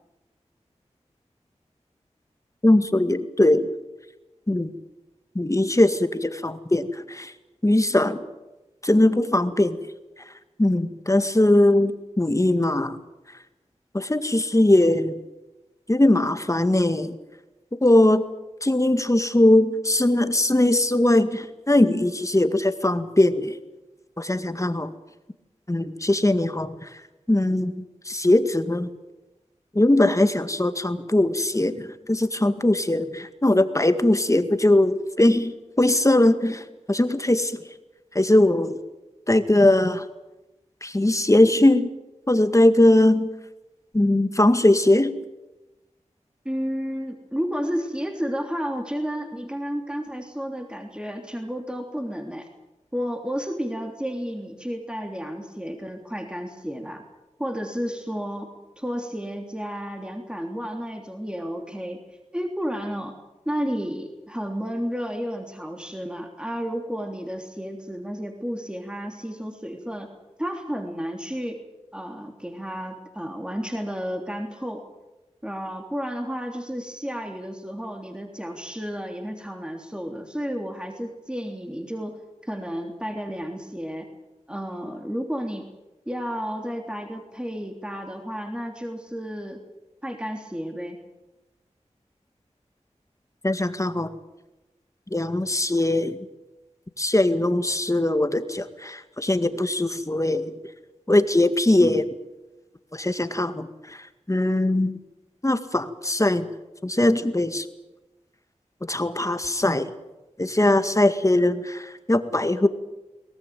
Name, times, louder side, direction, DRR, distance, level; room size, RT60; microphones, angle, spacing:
voice 1, 2.6-3.7 4.5-4.7 5.4-7.3 7.6-8.2 8.8-9.8 10.6-13.0 13.9-15.2 15.9-17.2 17.8-18.2 18.6-23.6 24.2-24.9 25.7-26.9 27.3-28.9 29.7-37.6 38.1-38.8 39.3-40.0 40.8-41.9 42.3-43.3 43.9-45.1 93.4-94.2 95.1-96.2 97.0-100.5 101.1-102.0 102.9-105.0 105.4-106.5 106.8-107.7 108.8-109.9 110.4-112.7, left 1 dB, 25° left, 9 dB, 2.0 m, -20 dB
voice 2, 46.4-52.5 52.9-57.0 57.4-62.0 62.3-63.1 63.4-70.1 70.4-71.6 71.9-74.8 75.4-82.2 82.4-84.1 84.5-85.7 86.1-89.6 90.0-91.0 101.8-102.0, equal, 5° right, 3 dB, 3.3 m, -32 dB
23.0 x 18.0 x 9.3 m, 1.0 s
cardioid pair, 40°, 12 cm